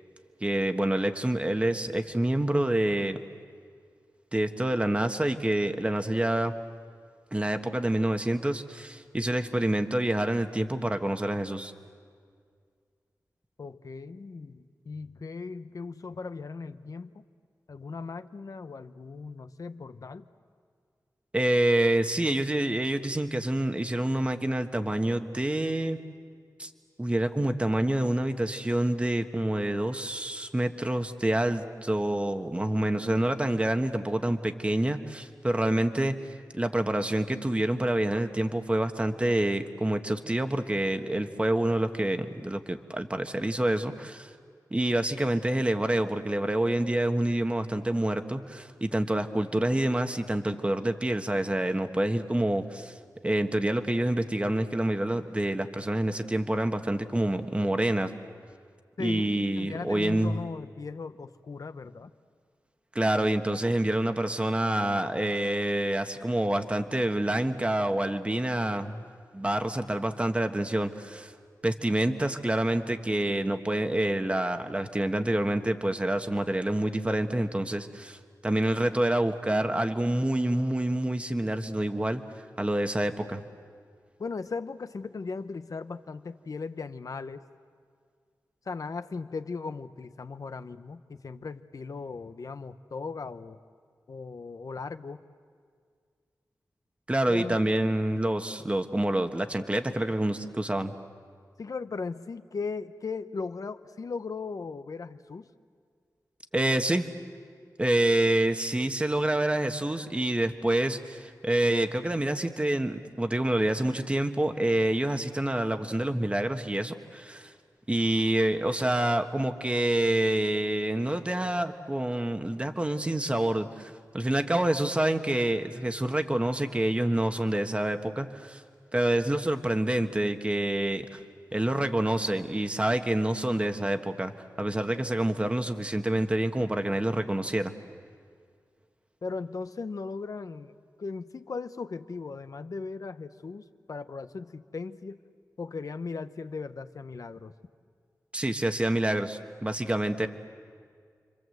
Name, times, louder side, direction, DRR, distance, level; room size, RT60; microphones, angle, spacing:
voice 1, 0.4-3.2 4.3-6.5 7.3-11.7 21.3-26.0 26.6-26.7 27.0-36.1 36.5-44.3 44.7-52.9 53.2-58.1 59.0-60.4 62.9-69.0 69.3-71.3 71.6-82.2 82.6-83.4 97.1-100.9 106.5-107.1 107.8-117.5 117.9-128.6 128.9-131.2 131.5-134.3 134.6-137.7 148.3-150.3, right 1 dB, 20° right, 7 dB, 1.4 m, -27 dB
voice 2, 13.6-17.2 17.7-20.3 59.0-59.3 59.6-62.1 84.2-87.4 88.7-93.6 94.1-95.2 97.3-97.8 101.6-105.5 139.2-145.2 145.6-147.5, left 4 dB, 60° left, 11 dB, 0.9 m, -38 dB
29.5 x 25.5 x 7.9 m, 2.1 s
wide cardioid pair, 105°, 7 cm